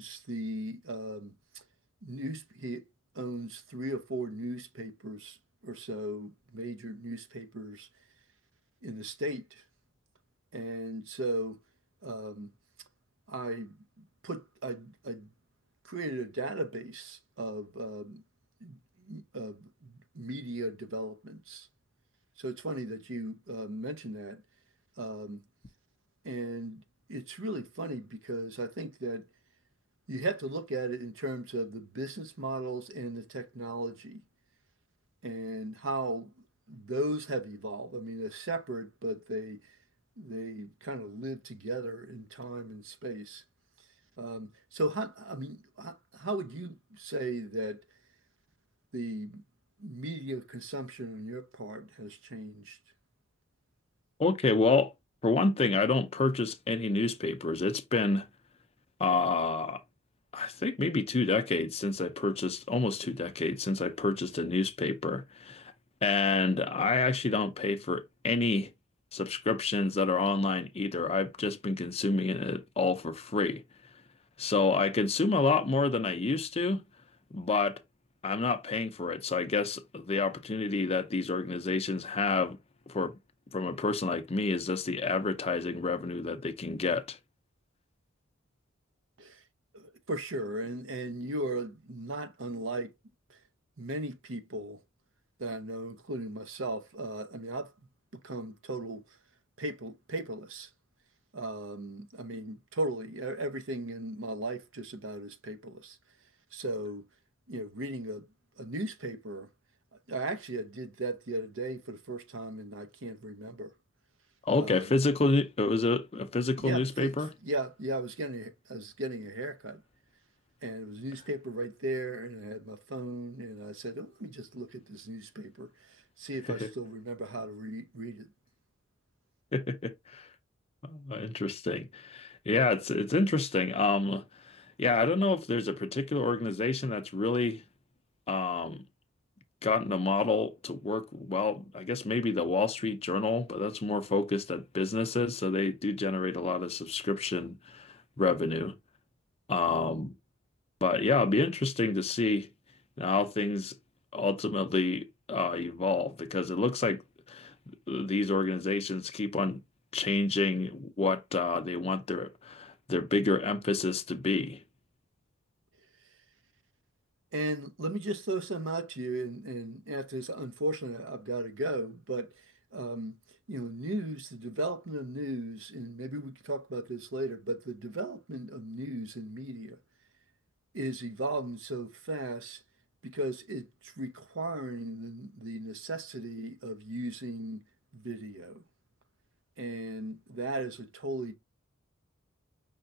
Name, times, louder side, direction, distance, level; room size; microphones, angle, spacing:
voice 1, 0.0-1.6 2.0-2.8 3.1-5.4 5.6-7.9 8.8-9.6 10.5-11.6 12.0-12.5 13.3-15.3 15.8-18.2 18.6-21.7 22.4-24.4 25.0-25.4 26.2-26.8 27.1-29.3 30.1-34.2 35.2-36.3 36.7-39.8 40.2-43.4 44.2-47.8 48.9-49.4 49.8-52.8 89.2-89.4 89.7-92.9 93.3-93.4 93.8-94.8 95.4-97.7 98.2-99.0 99.6-100.7 101.3-106.0 106.5-107.1 107.5-108.3 108.6-109.5 109.9-113.7 114.5-114.9 116.6-117.1 117.4-119.8 120.6-128.3 167.3-172.3 172.7-173.2 173.5-179.8 180.7-182.6 183.0-187.6 187.9-188.6 189.6-191.4, right 1 dB, 70° right, 0.8 m, -36 dB
voice 2, 54.2-54.9 55.2-58.3 59.0-59.8 60.3-65.7 66.0-68.7 69.1-73.6 74.4-76.8 77.3-77.8 78.2-82.6 82.9-83.1 83.5-87.2 114.4-117.3 126.6-126.7 129.5-130.3 130.8-137.6 138.3-138.8 139.6-148.7 149.5-150.1 150.8-152.5 153.0-153.7 154.1-157.0 157.3-157.5 157.9-159.6 159.9-164.6, left 3 dB, 30° left, 0.5 m, -29 dB
5.6 x 3.3 x 2.7 m
head